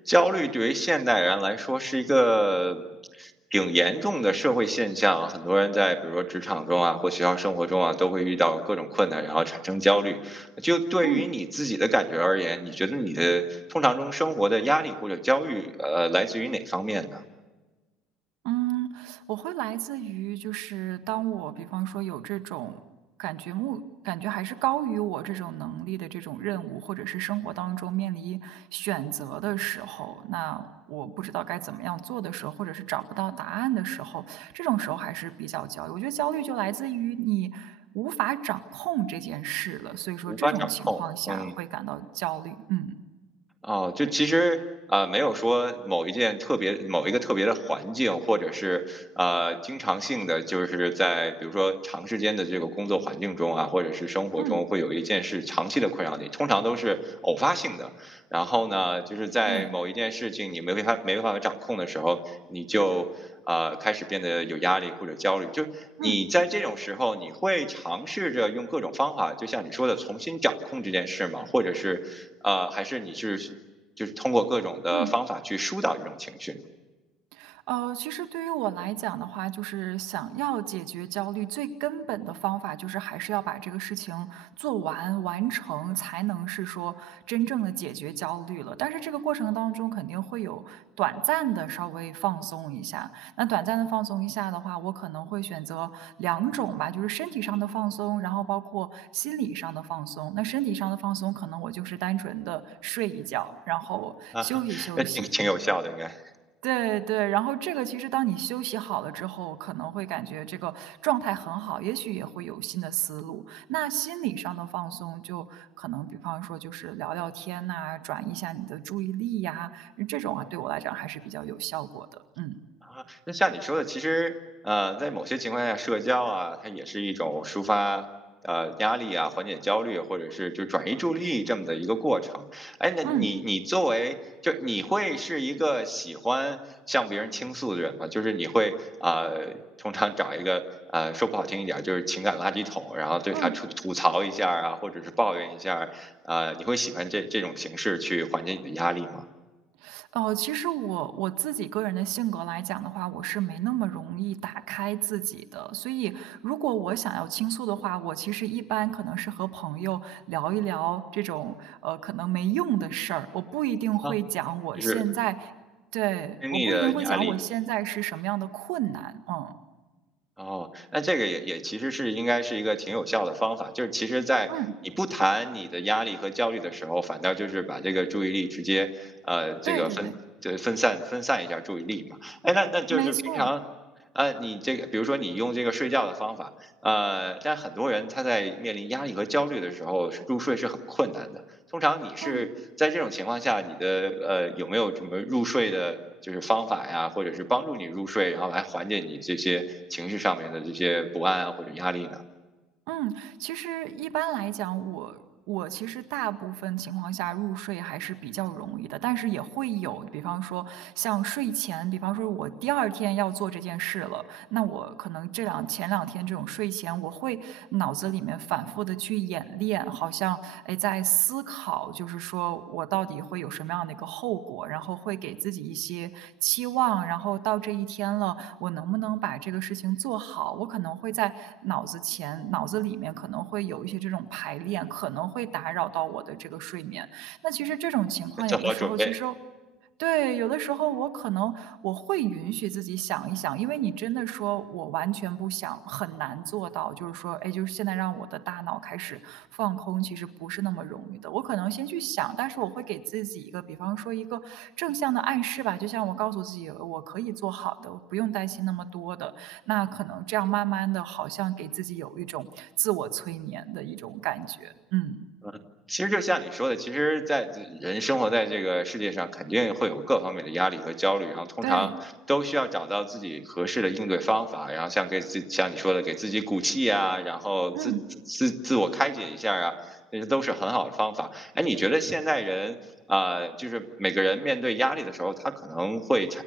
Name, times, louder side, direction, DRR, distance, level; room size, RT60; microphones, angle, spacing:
voice 1, 0.1-2.8 3.1-17.2 40.3-41.0 41.3-41.5 43.6-44.6 44.9-73.5 74.0-76.6 104.3-106.2 122.9-124.3 124.6-128.1 128.4-134.2 134.4-136.6 136.9-140.6 140.9-149.2 164.0-164.1 164.8-165.0 166.4-167.3 170.4-174.5 175.0-180.1 180.4-183.6 184.1-186.5 186.8-191.4 191.7-192.5 192.8-202.2 238.5-239.2 265.9-271.9 272.3-277.9 278.3-282.8 283.1-286.4, right 1 dB, 5° right, 5 dB, 2.2 m, -27 dB
voice 2, 18.4-22.8 23.2-43.0 54.4-54.6 59.5-59.7 66.0-66.2 74.9-75.1 77.3-105.3 106.6-122.1 122.4-122.6 133.0-133.3 143.3-143.5 149.8-165.5 165.9-169.5 174.5-174.7 179.7-180.1 182.9-183.5 192.2-192.4 202.9-205.2 205.5-239.3 240.0-265.3 271.6-271.9 277.7-278.0, right 14 dB, 80° right, 9 dB, 1.9 m, -31 dB
29.0 x 28.0 x 6.9 m, 1.2 s
cardioid pair, 145°, 0 cm